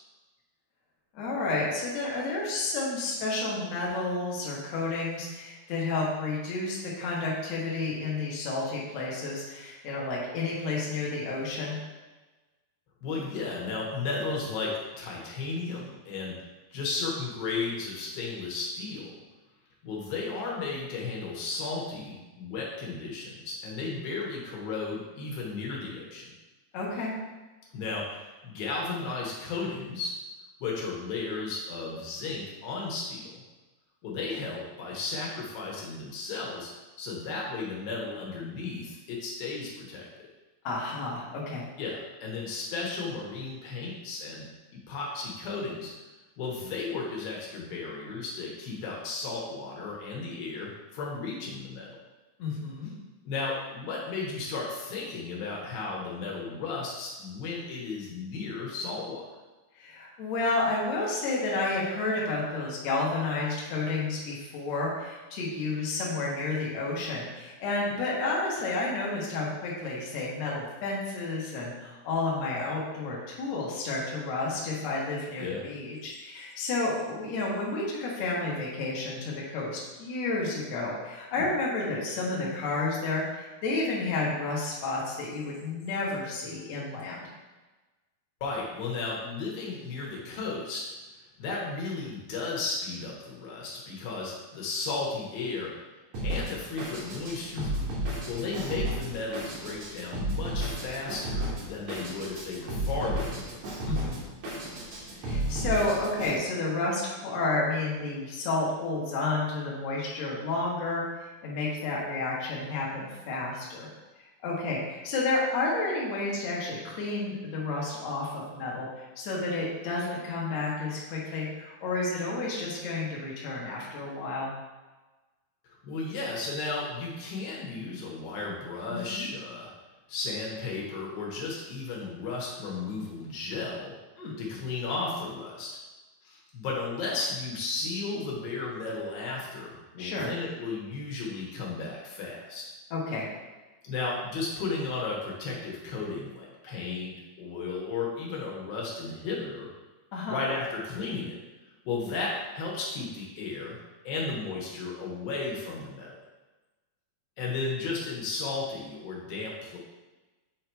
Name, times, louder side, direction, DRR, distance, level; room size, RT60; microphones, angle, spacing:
voice 1, 1.1-11.8 26.7-27.1 40.6-41.6 52.4-52.9 59.8-87.2 97.5-97.9 103.9-104.2 105.2-113.9 114.4-124.5 128.9-129.3 134.2-134.4 140.0-140.3 142.9-143.3 150.1-150.4, left 3 dB, 60° left, -4 dB, 2.0 m, -31 dB
voice 2, 13.0-16.4 16.7-19.1 19.8-26.2 27.7-30.1 30.6-33.4 34.0-36.7 37.0-40.1 41.8-45.9 46.4-52.0 53.2-59.3 75.4-75.6 81.4-81.5 88.4-90.8 91.4-95.7 96.2-97.6 98.3-103.6 125.6-129.7 130.1-133.9 134.4-135.8 136.2-142.6 143.8-149.7 150.3-151.4 151.8-153.8 154.0-156.1 157.4-159.8, left 4 dB, 75° left, -3 dB, 2.9 m, -34 dB
Drum kit, 96.1-106.3, right 1 dB, 70° right, 1.3 m, -33 dB
8.1 x 2.8 x 4.5 m, 1.2 s
omnidirectional pair, 4.3 m